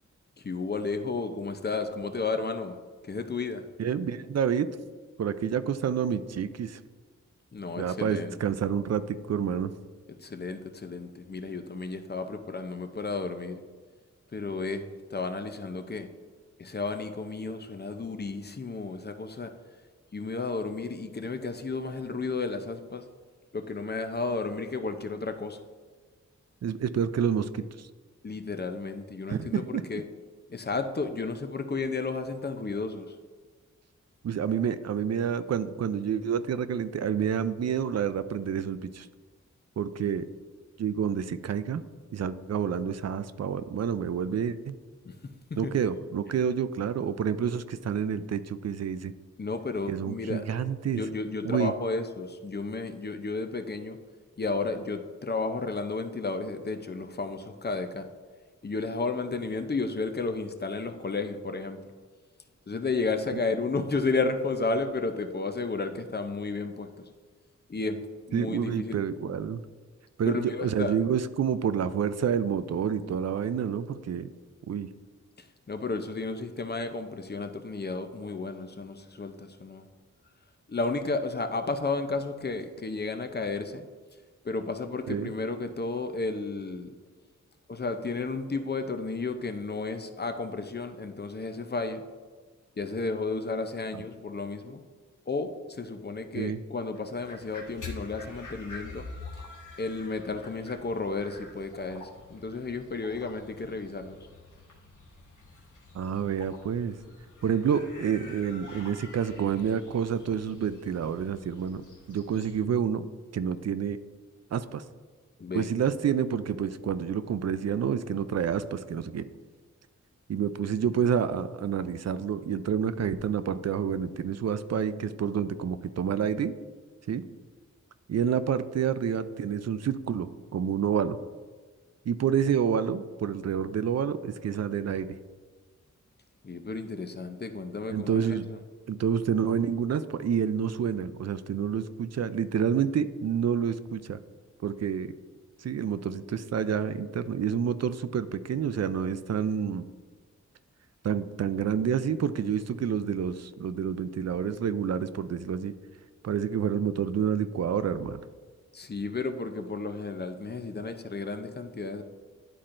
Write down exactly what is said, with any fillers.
¿Qué hubo, Alejo? ¿Cómo estás? ¿Cómo te va, hermano? ¿Qué es de tu vida? Bien, bien, David. Por aquí ya acostando a mis chiquis. No, Ya para excelente, descansar un ratico, hermano. excelente, excelente. Mira, yo también ya estaba preparándome para dormir, pero eh, estaba analizando que ese abanico mío suena durísimo, esa cosa. Yo me iba a dormir y créeme que ha sido más el ruido de las aspas lo que no me ha dejado dormir que cualquier otra cosa. Es, es peor que los mosquitos. Literalmente, yo no entiendo por qué. Exacto, yo no sé por qué hoy en día los hacen tan ruidosos. Pues a mí me, a mí me da, cuando, cuando yo vivo a tierra caliente, a mí me da miedo, la verdad, prender esos bichos. Porque yo digo, donde se caiga y salga volando esa aspa, bueno, bueno, me vuelve, no quedo, no quedo yo, claro. O por ejemplo, esos que están en el techo que se dice, No, que pero son mira, yo, gigantes. yo, yo Uy, trabajo esos. Yo, me, yo, yo de pequeño y ahora yo trabajo arreglando ventiladores de techo, los famosos K D K. Y yo les hago el mantenimiento y yo soy el que los instala en los colegios, por ejemplo. Entonces de llegarse a caer uno, yo sería responsable, pero te puedo asegurar que están muy bien puestos. Y es sí, muy uy, difícil. pero igual. Pero Pero el yo, mío o sea, yo está... digo, es como por la fuerza del motor y toda la vaina, ¿no? Porque, uy, No, pero eso tiene un sistema de compresión atornillado muy bueno, eso no se suelta, eso no... La única, o sea, ha pasado en casos que, que llegan a caerse, pero pasa porque sí, primero que todo el, o sea, tienen un tipo de tornillo que no es a compresión, entonces ese falla, ya se dejó de usar hace años por lo mismo, o se supone que sí. cuando pasa demasiado tiempo y no le hacen mantenimiento, el metal comienza a corroerse y puede caerse. Entonces ellos periódicamente hay que revisarlos. Ah, vea, pues. Por ejemplo, eh, en, en ese caso, como a mí me da cosa todos esos ventiladores así, hermano, yo conseguí fue uno que no tiene aspas. Pues sí Ve, las tiene porque pues cuando yo lo compré decía, no, es que no trae aspas, que no sé qué. Y me puse yo pues a, a analizarlo y entra en una cajita en la parte de abajo, bueno, y tiene su aspa ahí que es por donde como que toma el aire, ¿sí? Y en la parte de arriba tienes un círculo, como un óvalo. Y por ese óvalo, por alrededor del óvalo, es que sale el aire. y pero interesante, cuéntame cómo es Entonces, eso. entonces usted no ve ninguna aspa y él no suena, o sea, usted no lo escucha, literalmente no lo escucha, porque sí, el motorcito está allá interno y es un motor súper pequeño, o sea, no es tan, tan, tan grande así, porque yo he visto que los de los, los de los ventiladores regulares, por decirlo así, parece que fuera el motor de una licuadora, hermano. Sí, pero porque por lo general necesitan echar grandes cantidades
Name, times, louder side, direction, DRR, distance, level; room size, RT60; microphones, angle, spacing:
voice 1, 0.4-2.8 3.1-3.6 7.5-8.3 10.2-13.6 14.3-16.1 16.6-19.5 20.1-23.0 23.5-25.6 28.2-30.0 30.5-33.1 45.0-45.1 45.6-45.7 49.4-50.4 51.0-54.0 54.4-58.1 58.6-61.8 62.7-66.9 67.7-69.0 70.3-71.0 75.4-79.9 80.7-83.8 84.4-86.9 87.7-92.0 92.8-94.8 95.3-99.0 99.8-104.2 115.4-115.7 136.4-138.6 158.7-162.0, left 3 dB, 35° left, 7 dB, 0.6 m, -32 dB
voice 2, 3.8-4.7 5.2-6.8 7.8-9.7 26.6-27.9 29.3-29.8 34.2-39.1 39.8-40.2 40.8-41.8 42.1-44.7 45.6-49.1 49.9-51.0 51.4-51.7 68.3-69.6 70.2-74.3 74.7-74.9 85.1-85.3 96.3-96.6 105.9-107.0 107.4-111.8 112.1-113.0 113.3-114.0 114.5-114.8 115.5-119.2 120.3-126.5 127.1-127.2 128.1-131.2 132.1-135.1 137.9-138.5 138.9-144.2 144.6-145.1 145.6-149.8 151.0-155.7 156.2-158.2, right 8 dB, 60° right, 13 dB, 0.4 m, -28 dB
sound 1, 96.9-112.6, left 3 dB, 80° left, 1.3 m, -47 dB
11.5 x 4.3 x 2.5 m, 1.5 s
wide cardioid pair, 80°, 30 cm